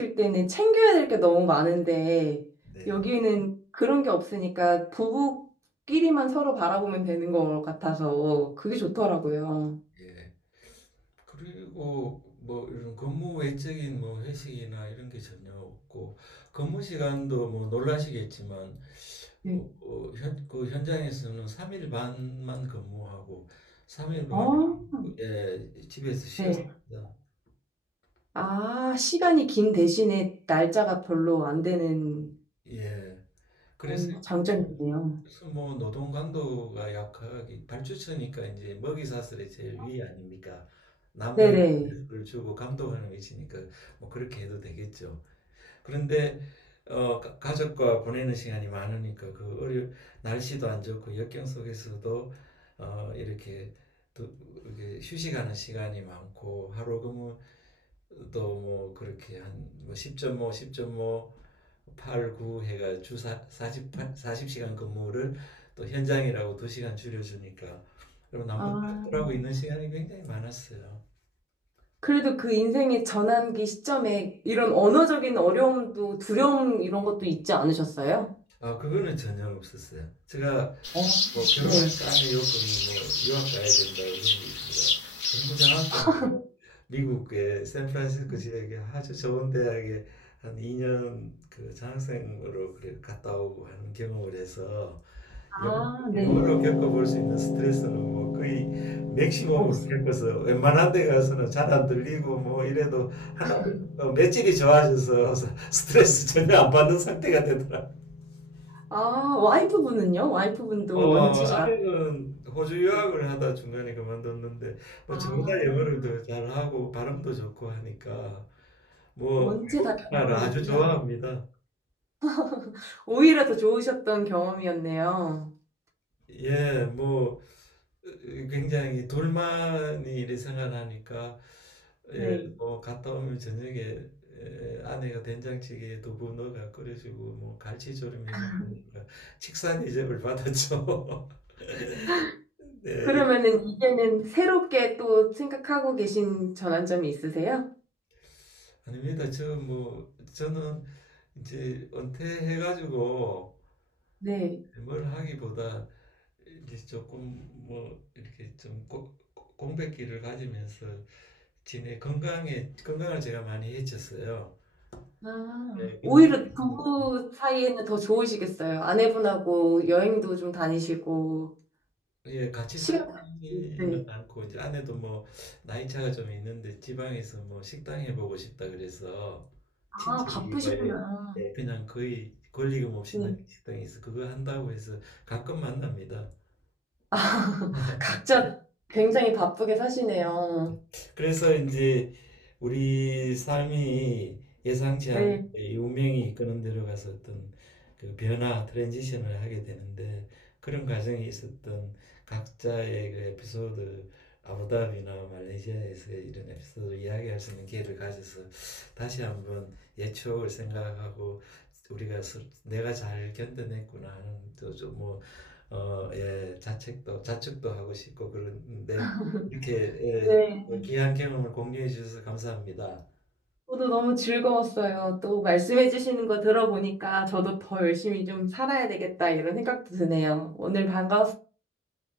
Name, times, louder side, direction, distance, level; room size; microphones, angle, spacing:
voice 1, 0.0-2.4 2.9-5.4 5.9-9.8 19.4-19.6 24.3-25.1 26.4-26.6 28.3-32.3 33.9-35.2 41.4-41.9 68.6-69.3 72.0-78.3 80.9-81.9 85.9-86.3 88.3-88.4 95.5-96.5 103.4-103.5 108.9-111.7 115.1-115.6 119.4-119.9 120.3-120.8 122.2-125.5 132.2-132.4 138.3-138.8 142.1-142.3 143.0-147.7 154.2-154.6 165.2-171.5 172.8-173.2 173.5-174.0 179.9-181.4 183.1-183.3 187.1-188.6 188.9-190.7 195.1-195.4 219.0-219.4 220.2-220.8 223.7-231.3, right 1 dB, 15° right, 0.7 m, -25 dB
voice 2, 2.7-3.0 10.0-10.3 10.6-10.8 11.3-24.5 25.0-26.6 26.9-27.1 32.7-33.2 33.8-34.2 34.6-34.7 35.2-40.6 41.1-41.5 41.9-45.2 45.6-52.5 52.8-53.7 54.2-57.4 58.1-61.3 62.0-67.8 68.3-68.7 69.0-71.0 78.6-86.4 86.9-95.8 96.1-107.9 110.9-118.4 119.2-121.4 126.3-127.7 128.0-141.2 141.6-142.3 142.6-143.2 148.3-153.5 154.7-155.8 156.5-159.0 159.6-161.3 161.7-164.5 164.9-165.0 165.8-166.3 166.6-166.8 172.2-179.4 180.0-181.0 181.4-183.3 183.7-186.3 187.7-188.4 190.9-194.4 194.6-209.7 210.0-211.6 211.9-219.1 219.5-220.4 220.7-223.0, right 1 dB, 60° left, 1.1 m, -31 dB
sound 1, 80.8-86.0, left 4 dB, 80° left, 1.1 m, -26 dB
sound 2, 96.3-114.5, left 4 dB, 40° left, 0.3 m, -34 dB
3.4 x 2.2 x 3.3 m
head